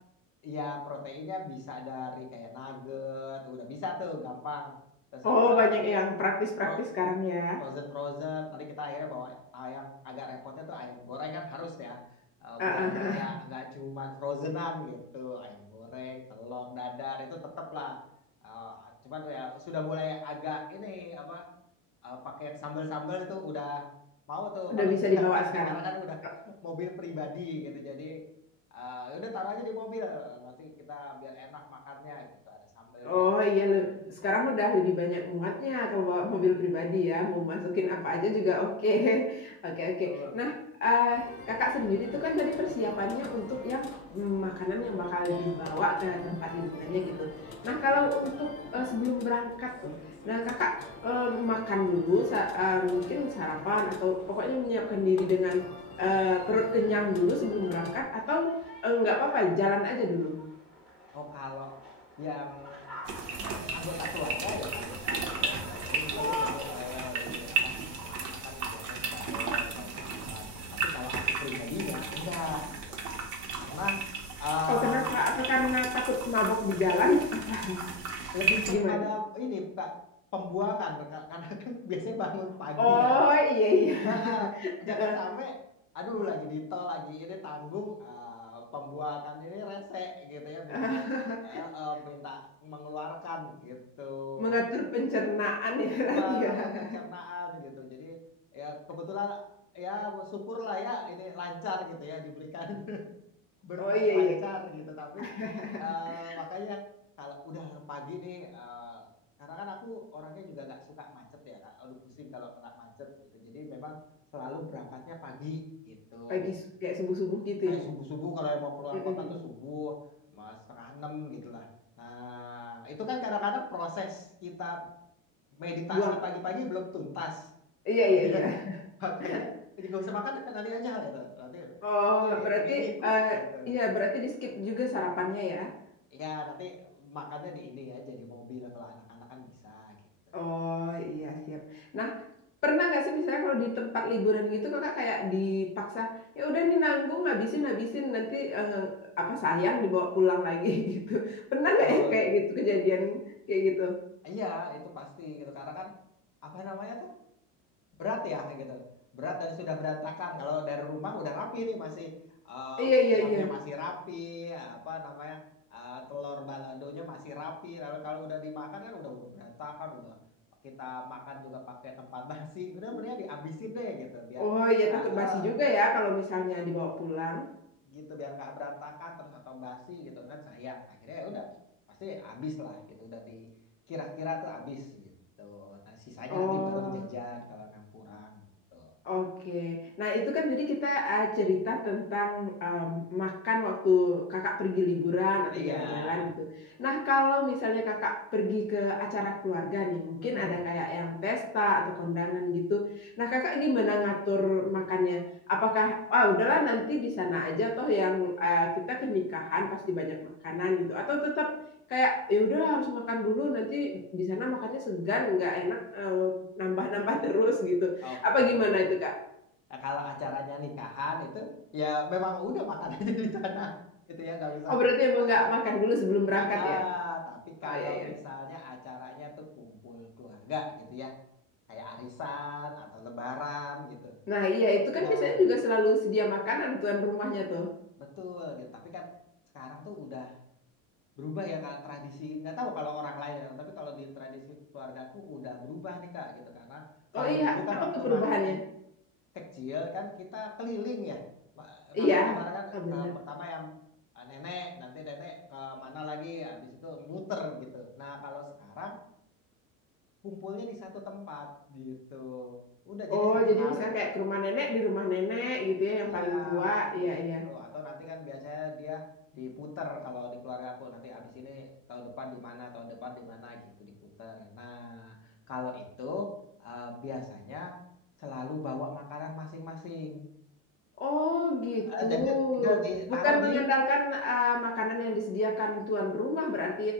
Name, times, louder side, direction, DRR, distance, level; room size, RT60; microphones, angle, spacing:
voice 1, 0.4-4.8 5.1-5.6 6.6-6.8 7.6-12.0 12.4-18.0 18.4-21.5 22.0-23.9 24.3-26.2 26.6-28.2 28.7-33.3 33.7-33.9 34.2-34.3 40.0-40.4 47.6-47.7 61.1-61.7 62.2-62.9 63.7-67.7 68.0-73.0 73.6-74.0 74.4-75.3 78.3-79.9 80.3-83.1 84.0-84.5 84.8-85.6 85.9-91.0 91.4-94.6 96.0-98.2 98.5-99.5 99.7-103.0 103.6-105.2 105.8-106.8 107.2-109.1 109.4-113.1 113.3-114.0 114.3-116.5 117.7-119.9 120.3-121.7 122.0-124.9 125.6-127.5 128.2-128.4 129.0-129.5 129.8-131.8 132.2-133.8 136.1-139.9 140.3-140.4 151.8-152.2 154.2-155.9 156.4-157.1 158.0-158.8 159.1-162.1 162.4-165.4 165.7-170.1 170.6-174.5 174.9-175.5 176.3-176.4 177.8-181.5 182.0-183.5 183.9-185.1 185.4-188.4 188.7-188.9 195.5-196.3 200.2-200.5 218.0-218.7 219.7-223.7 224.1-224.8 225.2-225.5 226.3-231.1 231.7-234.2 235.0-235.4 238.0-239.1 239.5-240.3 241.2-246.8 247.1-248.6 249.3-251.2 251.6-253.7 254.1-259.0 260.2-262.6 262.9-263.9 266.0-267.1 267.4-269.0 269.3-273.9 274.2-275.2 275.5-276.3 276.6-277.7 278.2-280.3 281.8-283.6, left 4 dB, 45° left, 2 dB, 0.7 m, -38 dB
voice 2, 5.2-7.6 12.6-13.3 24.7-25.7 33.0-40.5 40.8-47.3 47.6-49.9 50.2-50.7 51.0-55.6 56.0-58.5 58.8-60.3 74.7-77.9 78.7-79.0 82.8-84.3 84.9-85.2 90.7-91.6 94.4-97.0 103.8-104.4 105.2-106.4 116.3-117.8 118.9-119.4 125.9-126.1 127.9-128.5 129.3-129.4 131.8-133.4 133.7-135.7 140.3-142.1 142.6-148.9 149.2-153.2 153.5-154.0 162.8-163.5 174.4-177.5 186.3-187.1 189.0-205.2 205.5-211.5 211.9-219.1 224.7-226.8 227.6-228.1 234.3-237.7 247.1-247.5 248.0-248.6 251.9-252.4 252.7-253.1 263.1-267.5 281.0-282.8 283.2-286.9, left 2 dB, 25° left, 0 dB, 0.4 m, -28 dB
sound 1, 41.1-58.0, left 2 dB, 85° left, 0.7 m, -44 dB
sound 2, 56.0-75.2, left 1 dB, ahead, 0.9 m, -45 dB
sound 3, 63.0-78.7, right 4 dB, 45° right, 0.6 m, -35 dB
2.5 x 2.1 x 3.6 m, 0.72 s
hypercardioid pair, 95°, 42 cm